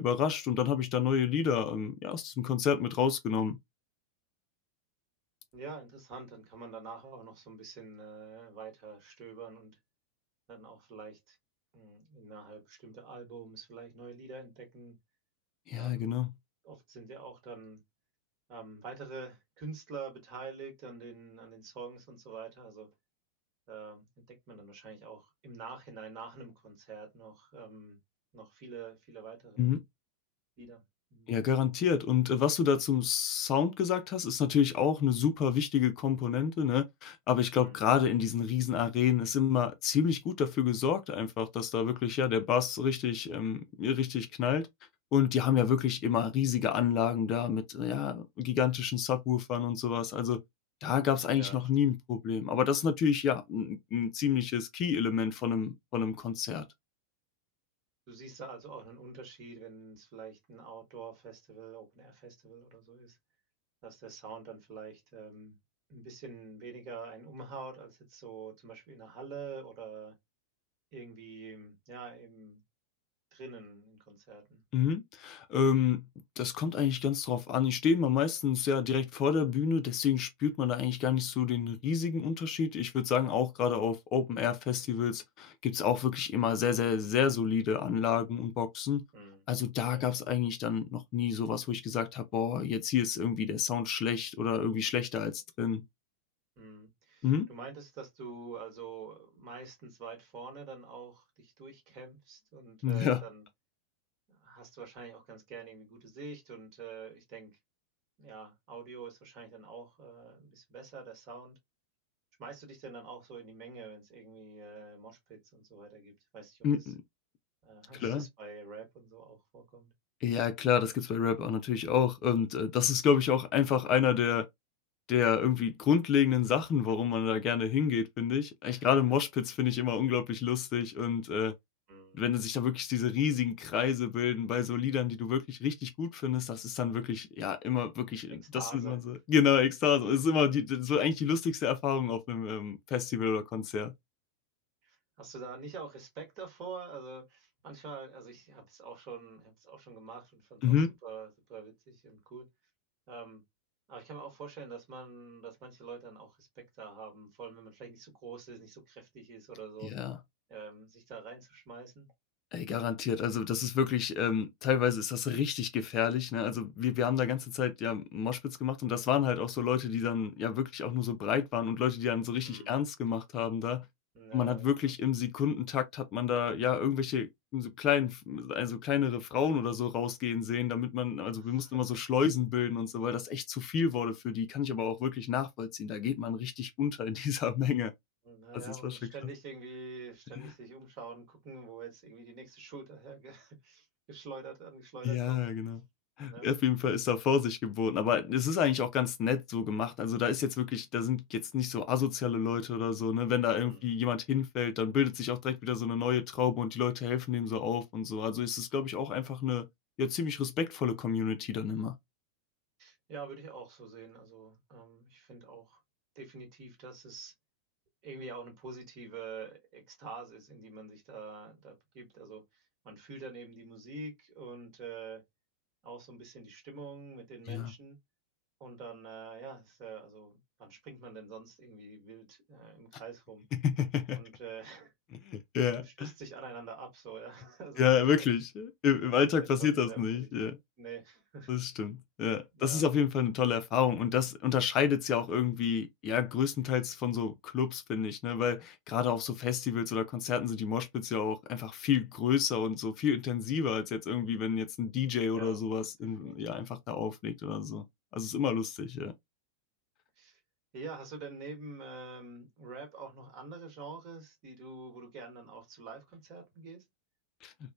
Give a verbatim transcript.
überrascht und dann habe ich da neue Lieder, ähm, ja, aus diesem Konzert mit rausgenommen. Ja, interessant. Dann kann man danach auch noch so 'n bisschen, äh, weiter stöbern und dann auch vielleicht, hm, innerhalb bestimmter Albums vielleicht neue Lieder entdecken. Ja, Ähm, genau. oft sind ja auch dann, ähm, weitere Künstler beteiligt an den an den Songs und so weiter. Also, da entdeckt man dann wahrscheinlich auch im Nachhinein, nach 'nem Konzert noch ähm, noch viele viele weitere Mhm. Lieder. Mhm. Ja, garantiert. Und, äh, was du da zum Sound gesagt hast, ist natürlich auch 'ne super wichtige Komponente, ne? Aber ich glaube, Mhm. grade in diesen Riesenarenen ist immer ziemlich gut dafür gesorgt einfach, dass da wirklich, ja, der Bass richtig ähm, richtig knallt. Und die haben ja wirklich immer riesige Anlagen da mit, ja, gigantischen Subwoofern und so was. Also, da gab's eigentlich Ja. noch nie 'n Problem. Aber das ist natürlich, ja, 'n 'n ziemliches Key-Element von 'nem von 'nem Konzert. Du siehst da also auch 'nen Unterschied, wenn's vielleicht 'n Outdoor-Festival, Open-Air-Festival oder so ist, dass der Sound dann vielleicht, ähm, 'n bisschen weniger einen umhaut als jetzt so zum Beispiel in 'ner Halle oder irgendwie, ja, eben drinnen in Konzerten? Mhm. Ähm, das kommt eigentlich ganz drauf an. Ich stehe immer meistens, ja, direkt vor der Bühne, deswegen spürt man da eigentlich gar nicht so den riesigen Unterschied. Ich würde sagen, auch grade auf Open-Air-Festivals gibt's auch wirklich immer sehr, sehr, sehr solide Anlagen und Boxen. Mhm. Also, da Ja. gab's eigentlich dann noch nie so was, wo ich gesagt habe: „Boah, jetzt hier ist irgendwie der Sound schlecht oder irgendwie schlechter als drin.“ Mhm. Mhm. Du meintest, dass du also meistens weit vorne dann auch dich durchkämpfst und, äh, Ja. dann hast du wahrscheinlich auch ganz gerne irgendwie gute Sicht und, äh, ich denke, ja, Audio ist wahrscheinlich dann auch, äh, 'n bisschen besser, der Sound. Schmeißt du dich denn dann auch so in die Menge, wenn's irgendwie, äh, Moshpits und so weiter gibt? Weiß nicht, ob das Mhm. äh, ob Klar. das bei Rap und so auch vorkommt? Ja klar, das gibt's bei Rap auch natürlich auch. Und, äh, das ist, glaube ich, auch einfach einer der der irgendwie grundlegenden Sachen, warum man da gerne hingeht, finde ich. Eigentlich grade Moshpits finde ich immer unglaublich lustig und, äh, Mhm. wenn sich da wirklich diese riesigen Kreise bilden bei so Liedern, die du wirklich richtig gut findest, das ist dann wirklich, ja, immer wirklich das ist immer Ekstase. so genau, Ekstase. Das ist immer die d so eigentlich die lustigste Erfahrung auf 'nem, ähm, Festival oder Konzert. Hast du da nicht auch Respekt davor? Also, manchmal also, ich habe es auch schon habe es auch schon gemacht und fand's auch Mhm. super super witzig und cool. Ähm, aber ich kann mir auch vorstellen, dass man dass manche Leute dann auch Respekt da haben, vor allem, wenn man vielleicht nicht so groß ist, nicht so kräftig ist oder so, Ja. ähm, sich da reinzuschmeißen. Ey, garantiert. Also, das ist wirklich ähm, teilweise ist das richtig gefährlich, ne? Also, wir wir haben da ganze Zeit, ja, Moshpits gemacht und das waren halt auch so Leute, die dann, ja, wirklich auch nur so breit waren und Leute, die einen so richtig Mhm. ernst gemacht haben da. Und man Ja, hat ja, klar. wirklich im Sekundentakt hat man da, ja, irgendwelche so kleinen f also, kleinere Frauen oder so rausgehen sehen, damit man also, wir mussten immer so Schleusen bilden und so, weil das echt zu viel wurde für die. Kann ich aber auch wirklich nachvollziehen. Da geht man richtig unter in dieser Menge. Na Also, ja, das war und schon krass. ständig irgendwie ständig sich umschauen, gucken, wo jetzt irgendwie die nächste Schulter herge geschleudert angeschleudert kommt, Ja, genau. ne? Auf jeden Fall ist da Vorsicht geboten, aber es ist eigentlich auch ganz nett so gemacht. Also, da ist jetzt wirklich da sind jetzt nicht so asoziale Leute oder so, ne? Wenn da Mhm. irgendwie jemand hinfällt, dann bildet sich auch direkt wieder so 'ne neue Traube und die Leute helfen dem so auf und so. Also, es ist, glaube ich, auch einfach 'ne, ja, ziemlich respektvolle Community dann immer. Ja, würde ich auch so sehen. Also, ähm, ich finde auch definitiv, dass es irgendwie auch 'ne positive Ekstase ist, in die man sich da da begibt. Also, man fühlt dann eben die Musik und, äh, auch so 'n bisschen die Stimmung mit den Ja. Menschen und dann, äh, ja, ist, äh also, wann springt man denn sonst irgendwie wild, äh, im Kreis rum und, äh und Ja. stützt sich aneinander ab so, ja? Also, Ja, das, äh wirklich. Im im Alltag ist passiert schon das sehr nicht, positiv. ja. Ne. Das stimmt, ja. Das ist Ja. auf jeden Fall 'ne tolle Erfahrung und das unterscheidet's ja auch irgendwie, ja, größtenteils von so Clubs, finde ich, ne? Weil grade auf so Festivals oder Konzerten sind die Moshpits ja auch einfach viel größer und so viel intensiver als jetzt irgendwie, wenn jetzt 'n DJ oder Ja, so was in ja, definitiv. einfach da auflegt oder so. Also, ist immer lustig, ja. Ja, hast du denn neben, ähm, Rap auch noch andere Genres, die du wo du gern dann auch zu Livekonzerten gehst?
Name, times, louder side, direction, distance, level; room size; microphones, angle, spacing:
voice 1, 0.0-3.6 15.7-16.3 29.6-29.8 31.3-44.7 45.1-50.4 50.8-56.7 74.7-76.0 76.4-89.0 89.5-95.8 97.2-97.5 102.8-103.2 116.6-116.9 117.9-118.2 120.2-124.5 125.1-131.5 132.1-143.9 150.6-150.9 159.8-160.2 162.5-173.8 174.3-187.9 188.5-189.0 190.4-190.5 195.0-195.8 196.2-209.6 210.0-212.0 227.5-227.7 233.6-234.2 235.3-236.1 237.8-240.6 241.5-257.8 258.1-259.1 267.4-267.5, left 8 dB, 35° left, 0.4 m, -29 dB
voice 2, 5.5-9.8 10.5-11.4 11.7-15.0 15.7-16.2 16.6-17.8 18.5-22.9 23.7-28.0 28.3-29.8 30.6-30.8 31.1-31.3 37.5-37.8 45.4-45.6 51.3-51.6 58.1-63.2 63.8-65.6 65.9-70.1 70.9-72.6 73.3-74.6 89.1-89.4 89.9-90.1 96.6-103.4 104.3-107.5 108.2-111.5 112.4-116.9 117.6-119.9 128.7-129.0 131.9-132.2 138.5-139.0 144.8-152.5 153.1-153.4 153.9-159.9 160.5-162.1 172.4-172.7 174.1-174.9 181.4-181.8 188.2-195.4 196.2-196.5 203.6-203.8 212.8-215.8 216.1-217.3 218.0-225.2 225.8-228.0 228.6-233.4 234.1-234.9 235.8-238.3 239.4-240.3 240.8-241.5 242.5-242.8 255.3-255.6 256.2-256.7 260.2-260.4 260.7-266.8, right 4 dB, 40° right, 1.2 m, -46 dB
2.9 x 2.1 x 2.3 m
figure-of-eight pair, 90°, 0 cm